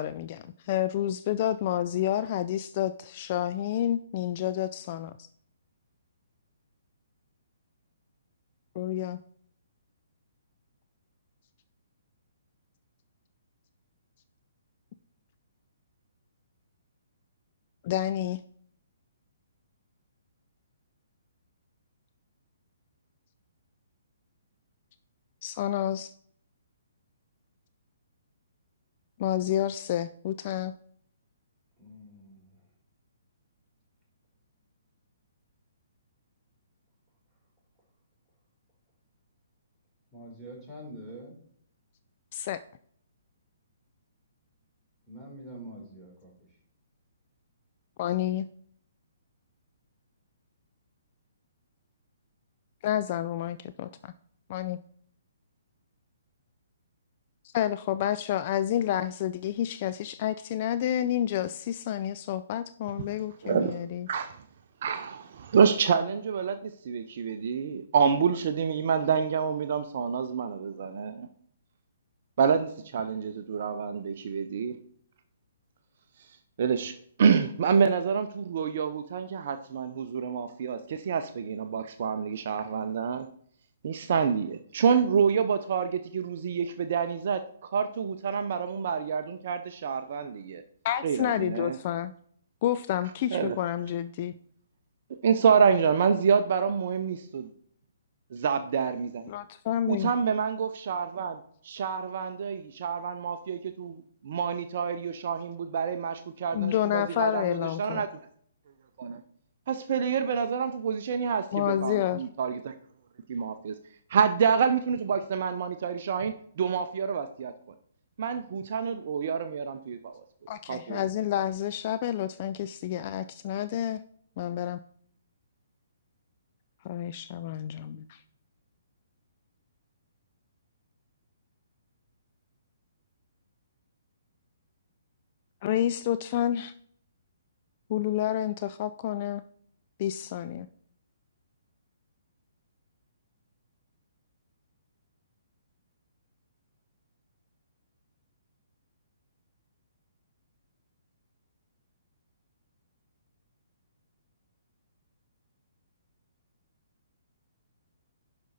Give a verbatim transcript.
میگم. روزبه داد مازیار، حدیث داد شاهین، نینجا داد ساناز. رویا دنی ساناز مازیار سه هوتن مازیار چنده؟ سه. من میدم مازیار کاپوش. بانی نزن رو مایکت لطفا. بانی خیلی خب بچه ها، از این لحظه دیگه هیچ کس هیچ اکتی نده. نینجا سی ثانیه صحبت کن، بگو که میاری. داشت چلنج رو بلد نیستی به کی بدی؟ آمبول شدی میگی من دنگم رو میدم ساناز منو بزنه. بلد نیستی چلنج رو دو روند به کی بدی؟ ولش. من به نظرم تو رویا هوتن که حتما حضور مافیاست. کسی هست بگه اینا باکس با هم دیگه شهروندن؟ نیستن دیگه. چون رویا با تارگتی که روزی یک به دنی زد کارت هوتن هم برامون برگردون کرده شهروند دیگه. عکس ندید لطفا. گفتم کیک میکنم جدی. این سارنگ جان من زیاد برام مهم نیست و زب در میزنم. هوتن به من گفت شهروند. شهروندایی شهروند مافیایی که تو مانیتاری و شاهین بود برای مشکوک کردن دو نفر اعلام کنه. پس پلیر به نظرم تو پوزیشنی هست که بفهمه تارگت کی مافیاست. حداقل میتونه تو باکس من مانیتاری شاهین دو مافیا رو وصیت کنه. من هوتن و رویا رو میارم توی باواس. اوکی. از این لحظه شبه، لطفاً کسی دیگه اکت نده. من برم کارهای شب انجام بدم. رئیس لطفاً گلوله رو انتخاب کنه. بیست ثانیه.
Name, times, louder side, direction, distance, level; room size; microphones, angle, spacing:
voice 1, 0.0-5.2 8.8-9.2 17.8-18.4 25.4-26.1 29.2-30.7 42.3-42.6 48.0-48.5 52.8-54.1 54.5-54.8 57.4-64.1 90.8-92.1 92.6-94.3 99.3-100.1 106.5-108.0 111.5-112.2 120.5-124.0 124.4-124.8 126.8-128.2 135.6-136.7 137.9-139.4 140.0-140.7, left 11 dB, 40° left, 0.3 m, -29 dB
voice 2, 31.8-32.6 40.1-41.4 45.1-46.6, right 1 dB, ahead, 3.9 m, -45 dB
voice 3, 63.4-63.8 64.1-64.4 64.8-71.3 72.4-74.8 76.6-76.9 77.2-83.3 83.8-90.6 91.0-91.8 93.3-93.6 95.2-97.5 98.3-99.3 99.9-101.4 101.6-108.1 109.0-109.2 109.7-112.7 113.3-113.7 114.1-117.5 118.2-120.2 120.7-121.0, right 6 dB, 50° right, 0.6 m, -27 dB
11.0 x 5.2 x 4.1 m
figure-of-eight pair, 130°, 0 cm